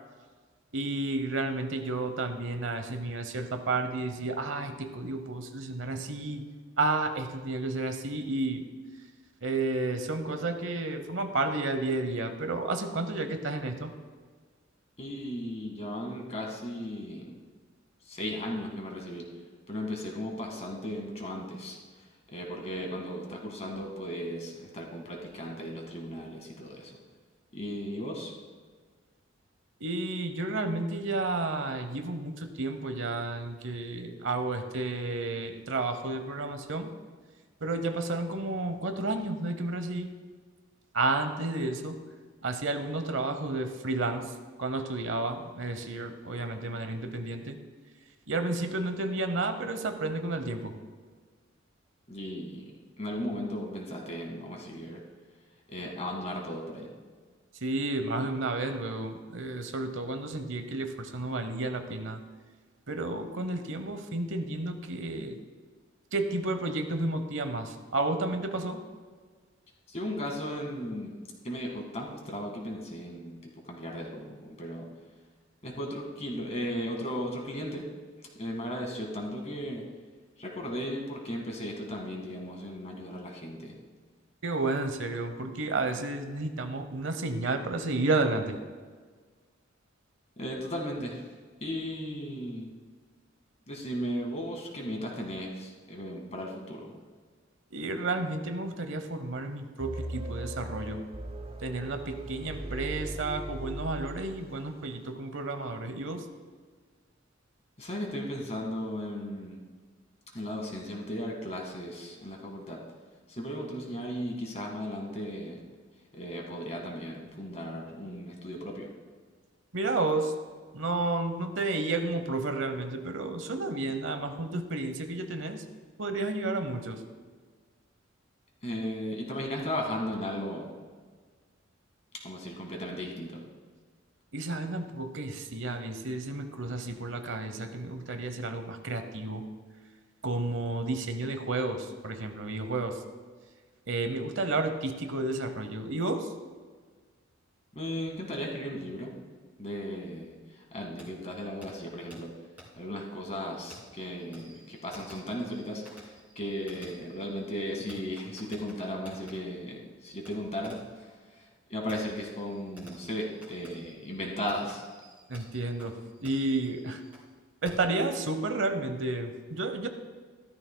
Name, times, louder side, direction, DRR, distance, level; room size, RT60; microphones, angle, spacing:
voice 1, 0.7-6.5 6.8-8.6 9.4-13.9 29.8-36.9 37.6-40.1 40.9-42.0 42.4-44.3 44.6-47.6 48.3-50.7 57.6-62.2 62.9-65.4 66.1-68.8 84.4-88.6 97.7-101.0 101.6-106.2 119.7-120.3 120.7-125.6 126.0-127.0 134.3-139.4 140.2-143.0 143.9-146.3 165.3-167.0 167.6-169.9, right 2 dB, 80° right, 8 dB, 0.9 m, -31 dB
voice 2, 15.0-17.3 18.1-19.2 19.7-21.8 22.3-26.9 27.5-28.3 52.1-52.6 53.0-55.0 55.7-56.9 69.9-71.1 71.4-73.4 73.7-74.9 75.6-77.8 78.4-79.8 80.4-83.7 90.4-91.2 91.6-92.7 93.7-96.9 107.8-109.6 110.3-112.8 113.3-115.6 116.1-118.9 128.6-130.7 132.2-133.4 147.8-149.1 149.6-150.3 150.7-152.3 152.7-160.8 161.7-164.8, equal, 35° left, 0 dB, 1.9 m, -36 dB
sound 1, 99.8-104.8, right 1 dB, 30° right, 0.7 m, -39 dB
Fireworks, 151.0-151.1 151.6-151.7 152.1-152.2 152.6-152.7 153.7-159.3 160.3-160.4 160.6-161.0 161.9-167.3 167.6-167.9, equal, 10° right, 2.9 m, -53 dB
14.5 x 12.5 x 2.2 m, 1.5 s
head